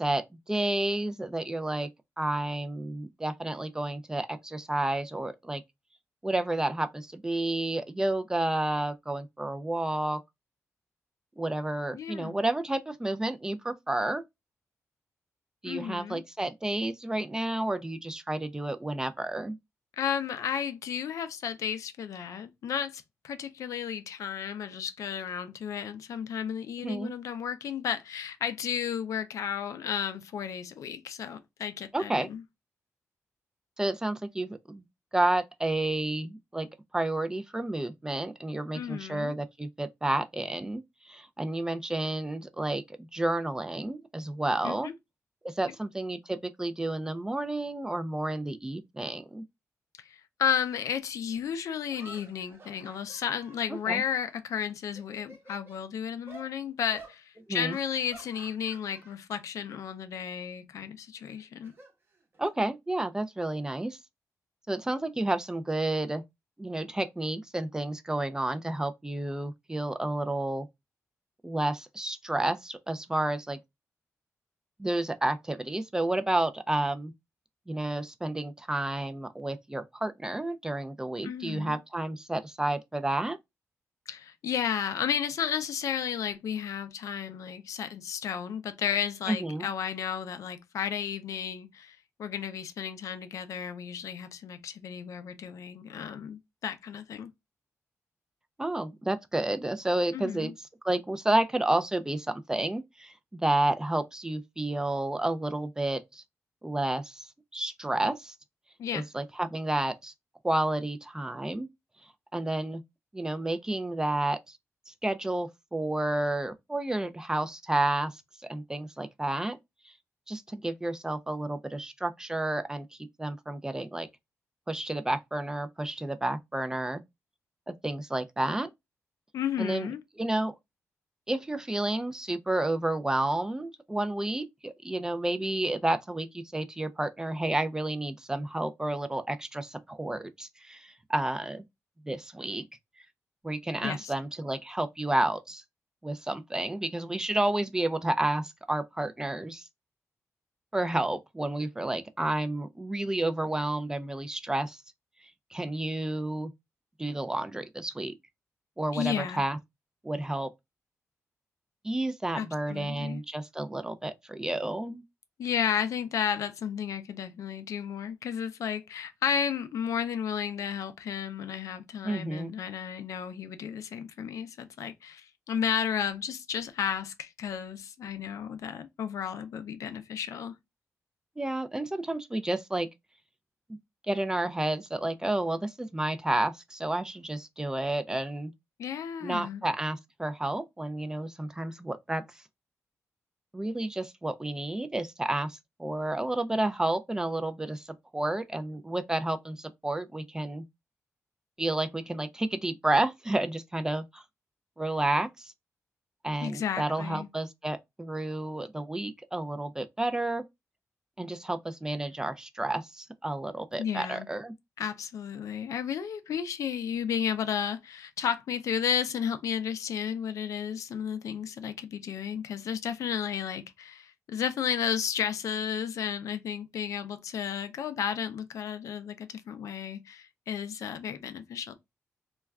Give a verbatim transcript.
set days that you're like, I'm definitely going to exercise or like whatever that happens to be, yoga, going for a walk, whatever, you know, Yeah. whatever type of movement you prefer. Do you have Mhm. like set days right now or do you just try to do it whenever? Um, I do have set days for that. Not s- particularly time. I just get around to it and sometime in the evening Mhm. when I'm done working. But I do work out um four days a week, so I get that Okay. in. So it sounds like you've got a like priority for movement and you're making sure Mhm. that you fit that in. And you mentioned like journaling as well. Mhm. Is that something you typically do in the morning or more in the evening? Um, it's usually an evening thing, although some like Okay. rare occurrences w- it, I will do it in the morning, but Mhm. generally it's an evening like reflection on the day kind of situation. Okay. Yeah, that's really nice. So it sounds like you have some good, you know, techniques and things going on to help you feel a little less stressed as far as like those activities. But what about, um, you know, spending time with your partner during the week? Do you Mhm. have time set aside for that? Yeah, I mean, it's not necessarily like we have time like set in stone, but there is like, Hmm. oh, I know that like Friday evening we're going to be spending time together and we usually have some activity where we're doing um that kind of thing. Oh, that's good. So, because Mhm. it's like, well, so that could also be something that helps you feel a little bit less stressed, Yeah. is like having that quality time. And then, you know, making that schedule for for your house tasks and things like that, just to give yourself a little bit of structure and keep them from getting like pushed to the back burner, pushed to the back burner, uh, things like that. And then, Mhm. you know, if you're feeling super overwhelmed one week, you know, maybe that's a week you say to your partner, "Hey, I really need some help or a little extra support uh, this week," where you can ask Yes. them to like help you out with something because we should always be able to ask our partners for help when we feel like I'm really overwhelmed, I'm really stressed. Can you do the laundry this week? Or whatever Yeah, task would help ease that burden absolutely. just a little bit for you. Yeah, I think that that's something I could definitely do more because it's like I'm more than willing to help him when I have time, Mhm. and, and I know he would do the same for me. So it's like a matter of just just ask because I know that overall it will be beneficial. Yeah, and sometimes we just like get in our heads that like, "Oh, well this is my task, so I should just do it," and not Yeah. to ask for help when, you know, sometimes what that's really just what we need is to ask for a little bit of help and a little bit of support. And with that help and support, we can feel like we can like take a deep breath and just kind of relax. And that'll help Exactly. us get through the week a little bit better and just help us manage our stress a little bit Yeah. better. Absolutely. I really appreciate you being able to talk me through this and help me understand what it is, some of the things that I could be doing. Cause there's definitely like, there's definitely those stresses. And I think being able to go about it and look at it uh, like a different way is uh, very beneficial.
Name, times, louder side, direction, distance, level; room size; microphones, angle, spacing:
voice 1, 0.0-1.9 2.2-5.6 6.2-10.2 11.4-14.2 15.6-19.6 26.8-27.1 31.9-32.3 33.8-34.8 35.1-36.7 36.9-44.9 45.4-49.4 53.7-54.0 57.5-57.8 62.4-64.0 64.7-66.2 66.6-70.7 71.4-73.6 74.8-77.1 77.7-83.4 89.3-89.6 98.6-100.5 100.8-106.2 106.6-108.4 108.9-110.1 110.4-111.7 112.3-112.8 113.1-114.6 114.9-119.6 119.9-120.0 120.3-122.9 123.2-124.1 124.7-127.0 127.7-128.7 129.6-129.9 130.2-130.5 131.3-141.6 142.0-142.6 143.4-145.6 146.0-149.7 150.7-154.8 155.5-156.5 157.0-158.1 158.8-159.6 160.0-160.5 161.8-165.0 172.0-172.5 181.4-182.9 183.7-183.8 184.1-188.5 189.2-192.2 193.5-200.6 201.6-204.2 204.8-205.5 206.2-210.4 211.2-214.5, right 1 dB, 10° right, 0.3 m, -31 dB
voice 2, 11.9-12.4 15.6-16.2 20.0-32.4 38.7-39.3 44.6-44.9 50.0-61.7 81.2-81.8 84.1-97.3 100.1-100.5 108.8-109.0 129.3-130.0 143.8-144.1 158.9-159.4 162.4-163.2 165.4-180.6 188.8-189.6 206.4-207.3 213.8-214.3 214.8-231.7, left 8 dB, 85° left, 0.4 m, -33 dB
sound 1, 51.1-51.2 51.9-54.6 54.9-55.8 56.3-56.5 56.9-57.2 57.7-59.4 59.7-60.0 61.2-62.6, right 2 dB, 45° right, 0.8 m, -51 dB
2.3 x 2.1 x 3.4 m
cardioid pair, 105°, 5 cm